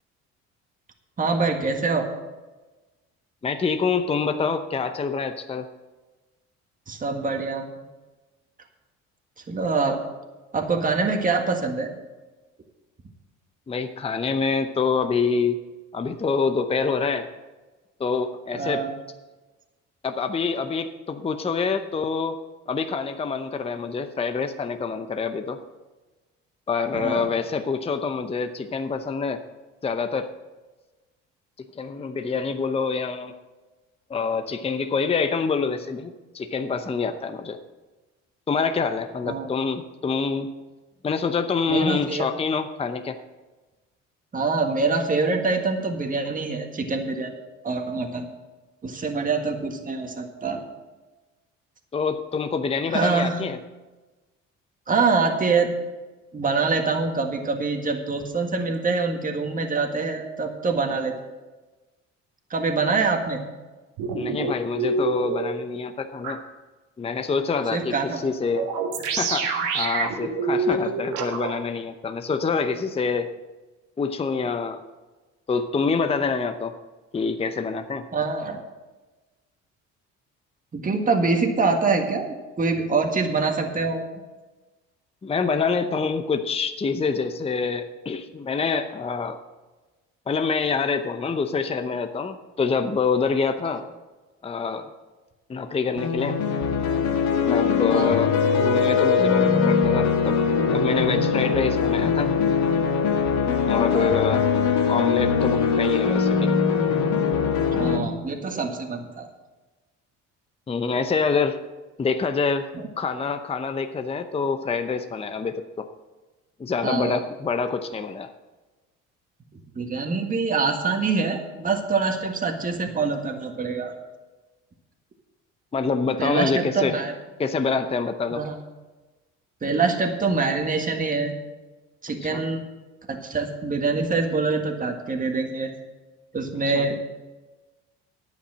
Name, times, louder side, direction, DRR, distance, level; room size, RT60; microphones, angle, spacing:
voice 1, 1.2-2.1 6.9-7.7 9.5-10.0 10.5-11.9 18.5-19.0 26.9-27.3 39.3-39.5 41.7-42.3 44.3-47.3 47.6-48.3 48.8-50.6 52.9-53.4 54.9-55.7 56.3-61.1 62.5-63.4 67.7-68.2 70.7-70.8 78.1-78.6 80.7-84.0 97.9-98.2 103.9-104.1 107.7-109.3 112.7-112.9 116.8-117.2 119.8-123.9 126.2-127.1 128.3-128.6 129.6-131.3 132.0-132.6 133.1-135.7 136.3-137.0, right 4 dB, 30° right, 4 dB, 1.7 m, -25 dB
voice 2, 3.4-5.7 13.7-15.6 15.9-17.3 18.0-18.8 20.0-22.4 22.7-25.6 26.7-29.4 29.8-30.3 31.8-33.3 34.1-37.6 38.5-40.5 41.0-43.2 51.9-53.6 64.2-66.4 67.0-68.7 69.2-73.3 74.0-74.8 75.5-76.7 77.1-78.1 85.2-89.4 90.3-93.9 94.4-94.9 95.5-96.4 97.5-100.4 100.7-102.3 103.6-104.4 104.9-106.5 110.7-111.6 112.0-112.7 113.0-115.9 116.6-118.3 125.7-127.0 127.4-128.4 132.3-132.4 136.7-136.9, left 5 dB, 20° left, 8 dB, 0.7 m, -26 dB
sound 1, 64.0-65.4 66.2-66.3 68.6-71.5, right 4 dB, 85° right, 1.7 m, -26 dB
sound 2, 96.0-108.0, left 6 dB, 75° left, 1.9 m, -21 dB
10.5 x 8.6 x 6.2 m, 1.2 s
cardioid pair, 100°, 29 cm